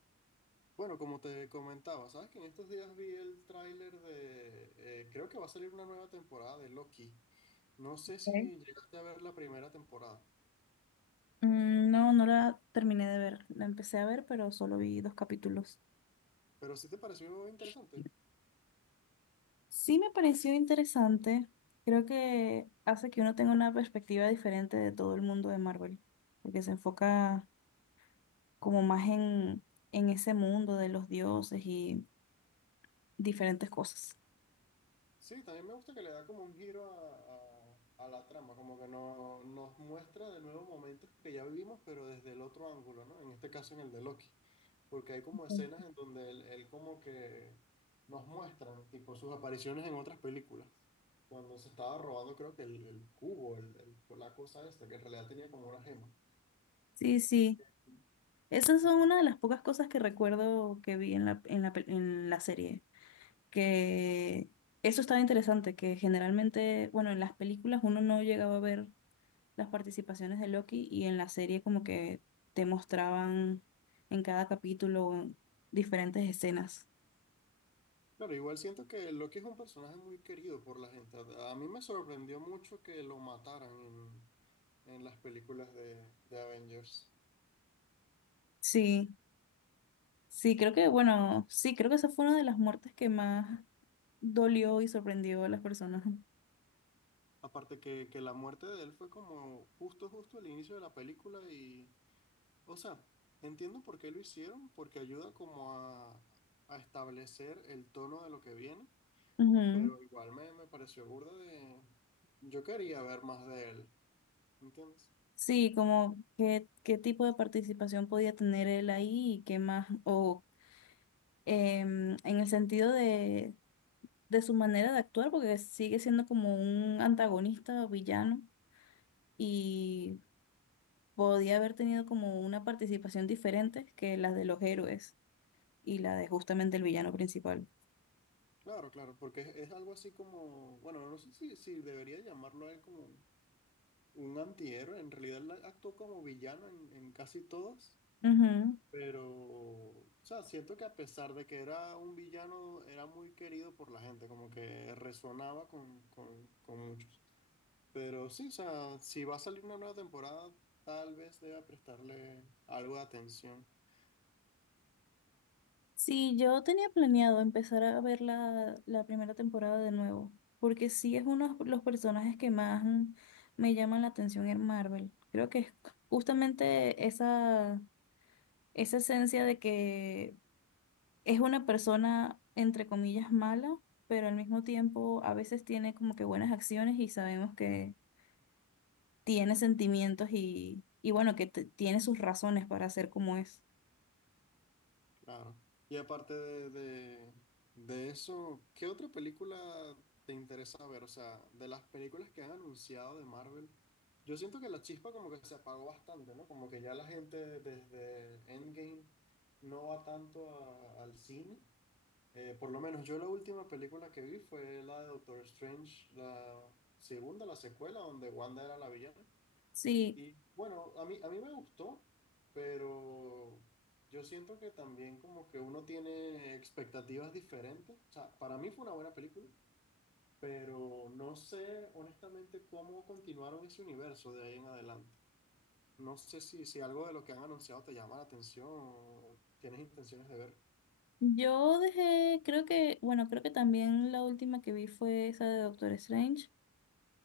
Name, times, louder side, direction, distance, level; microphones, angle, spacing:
voice 1, 0.8-10.2 16.6-18.0 35.2-47.6 48.1-50.7 51.3-56.1 57.9-58.0 78.2-84.3 84.8-87.1 97.4-101.9 102.7-103.1 103.4-106.3 106.7-108.9 109.7-111.9 112.4-113.9 114.6-115.1 138.7-143.2 144.1-147.9 148.9-157.2 157.9-160.6 160.9-163.6 163.9-164.1 195.3-195.6 195.9-197.4 197.7-203.8 204.3-209.1 209.6-211.7 212.3-216.7 217.0-219.3 220.2-222.0 222.5-223.7 224.1-229.6 230.4-235.1 236.0-240.6, left 2 dB, 30° left, 3.6 m, -48 dB
voice 2, 11.4-15.7 17.6-17.7 19.7-21.5 21.9-26.0 26.4-27.5 28.6-29.6 29.9-32.1 33.2-34.1 45.5-45.7 57.0-57.6 58.5-64.5 64.8-68.9 69.6-72.2 72.6-73.6 74.1-75.3 75.7-76.8 88.6-89.1 90.4-93.6 94.2-96.2 109.4-109.9 115.4-120.4 120.7-120.8 121.5-123.6 124.3-128.5 129.4-130.2 131.2-135.1 135.9-137.7 148.2-148.8 166.0-170.3 170.6-175.7 176.1-177.9 178.7-180.4 181.3-183.8 184.1-187.9 189.3-193.6 219.8-220.2 241.2-246.5, left 9 dB, 85° left, 0.3 m, -32 dB
head